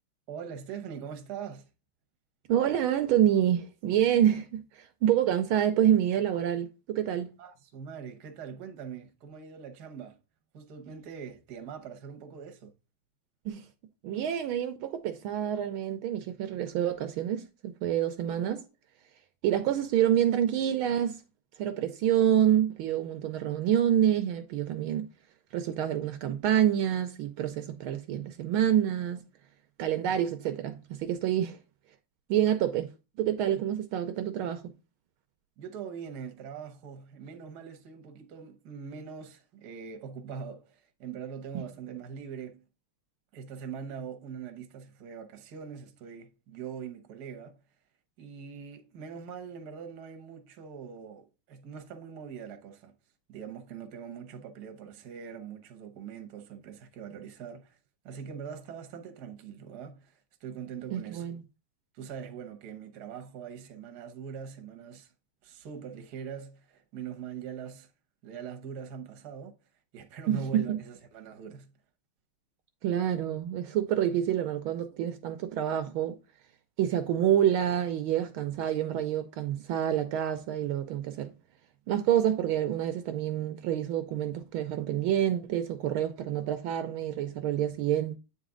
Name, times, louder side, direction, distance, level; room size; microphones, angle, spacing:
voice 1, 0.3-1.7 7.4-10.2 10.5-12.7 35.6-42.6 43.3-47.6 48.2-52.9 53.3-57.8 58.0-61.3 61.9-65.1 65.4-67.9 68.2-69.6 69.9-71.7, right 7 dB, 60° right, 1.3 m, -42 dB
voice 2, 2.5-7.3 13.4-13.6 14.0-18.6 19.4-21.2 21.6-25.1 25.5-29.2 29.8-31.6 32.3-32.9 33.2-34.7 41.5-41.6 60.9-61.4 70.3-70.8 72.8-76.2 76.8-81.3 81.9-88.2, right 10 dB, 75° right, 1.4 m, -27 dB
8.3 x 4.1 x 3.7 m
omnidirectional pair, 2.4 m